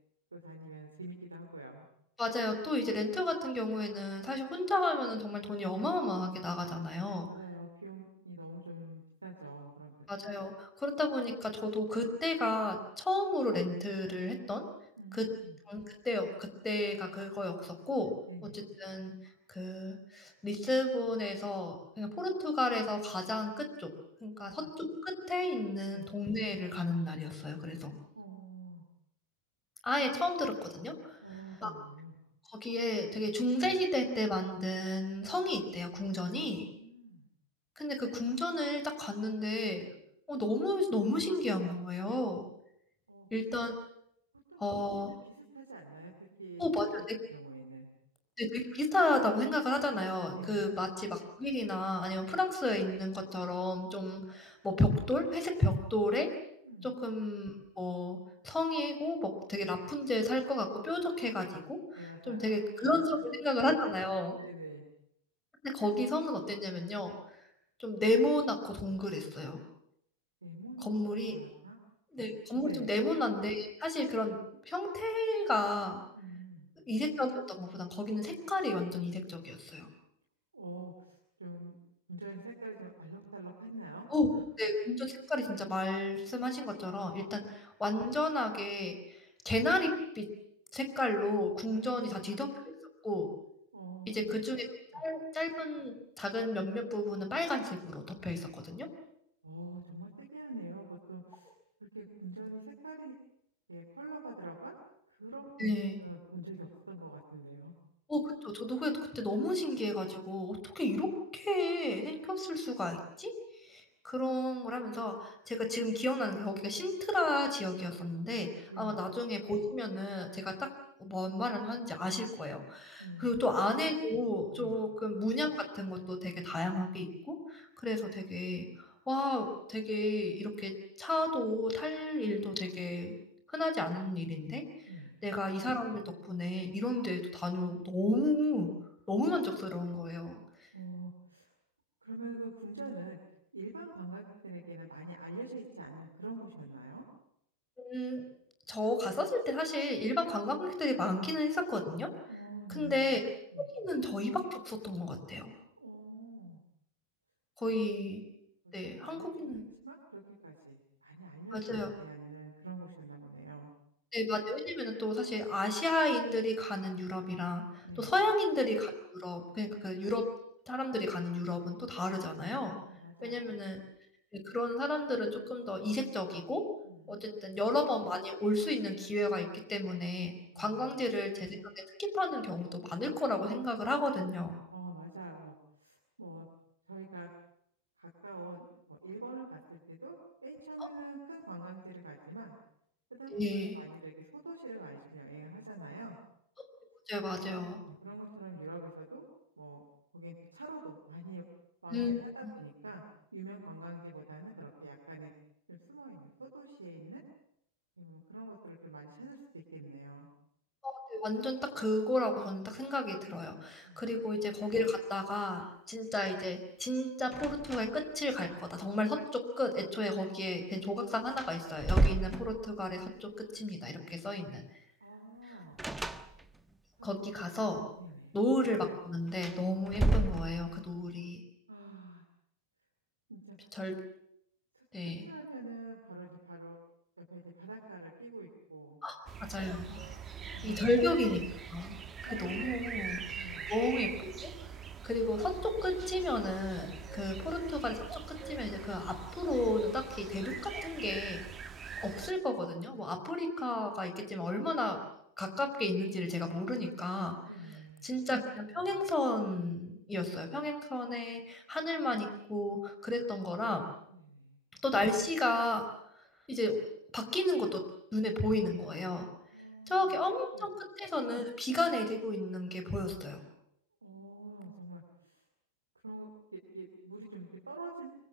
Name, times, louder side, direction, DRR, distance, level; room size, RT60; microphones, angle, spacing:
voice 1, 0.3-1.8 7.3-9.9 15.0-15.6 18.3-18.5 24.4-24.6 25.9-26.1 28.1-28.8 31.2-32.1 36.7-37.3 39.7-39.9 43.1-43.3 44.5-46.1 46.4-46.6 47.3-47.9 50.3-50.6 56.6-56.9 61.9-62.9 64.4-64.8 70.4-70.9 71.3-71.8 72.6-72.9 76.1-76.7 80.5-81.7 82.1-84.1 91.6-92.1 93.7-94.4 94.9-95.0 99.4-101.5 101.9-103.1 103.7-104.8 105.2-105.7 106.0-107.7 118.7-119.0 123.0-123.4 124.6-124.7 134.9-135.2 140.7-141.5 142.0-143.2 143.5-147.0 152.3-153.0 153.5-153.7 155.8-156.6 157.6-157.7 158.8-163.7 167.8-168.1 172.8-173.6 176.8-177.3 180.5-180.9 184.7-185.5 185.8-186.5 186.9-187.3 188.0-189.6 189.9-190.2 190.4-192.5 193.2-193.4 193.7-196.2 197.4-199.2 199.6-199.8 200.1-201.5 201.8-203.0 203.3-205.3 205.7-207.2 208.0-210.3 213.8-214.1 225.0-225.8 228.0-228.3 231.7-232.2 233.3-233.6 234.7-234.8 235.2-236.8 237.2-239.0 239.9-240.3 240.5-240.8 242.3-242.8 243.3-243.7 247.1-247.3 257.5-258.1 264.1-264.6 269.5-270.1 270.5-270.6 274.0-275.4 276.0-276.3 276.7-278.1, right 2 dB, 80° right, 5 dB, 2.6 m, -45 dB
voice 2, 2.2-7.3 10.1-14.6 15.1-15.3 15.7-18.1 18.5-19.1 19.5-23.9 24.2-28.0 29.8-31.2 31.6-31.7 32.5-36.7 37.8-39.9 40.3-42.4 43.3-43.7 44.6-45.1 46.6-47.2 48.4-56.3 56.8-58.2 58.4-64.4 65.6-67.1 67.8-69.6 70.8-71.4 72.1-74.4 74.7-76.0 76.9-79.9 84.1-84.3 84.6-89.0 89.5-90.3 90.7-92.7 93.0-93.3 94.1-94.7 94.9-98.9 105.6-106.0 108.1-113.3 113.6-120.7 121.0-130.7 131.0-133.1 133.5-134.6 135.2-138.7 139.1-140.4 147.8-148.2 148.7-152.1 152.7-153.2 153.8-155.5 157.6-158.2 158.7-159.6 161.5-161.9 164.1-170.2 170.7-172.8 173.2-173.8 174.3-176.6 177.1-184.5 190.8-190.9 193.3-193.8 197.1-197.8 201.9-202.5 210.8-224.6 227.0-227.9 228.3-231.4 233.7-234.0 234.9-235.3 239.0-240.0 240.3-241.4 241.7-241.9 242.2-243.2 243.7-244.5 245.0-248.2 248.5-251.4 252.0-255.0 255.4-257.4 258.0-263.9 264.8-265.9 266.5-266.8 267.1-267.8 268.1-269.3 269.9-273.4, left 1 dB, 10° left, 6 dB, 5.2 m, -33 dB
sound 1, 217.3-218.2 218.4-218.5 220.8-220.9 221.3-223.0 225.8-226.8 229.3-230.9, right 2 dB, 5° right, 1.3 m, -32 dB
sound 2, 239.3-252.3, right 7 dB, 20° right, 1.5 m, -43 dB
24.5 x 24.5 x 7.4 m, 0.73 s
figure-of-eight pair, 90°, 0 cm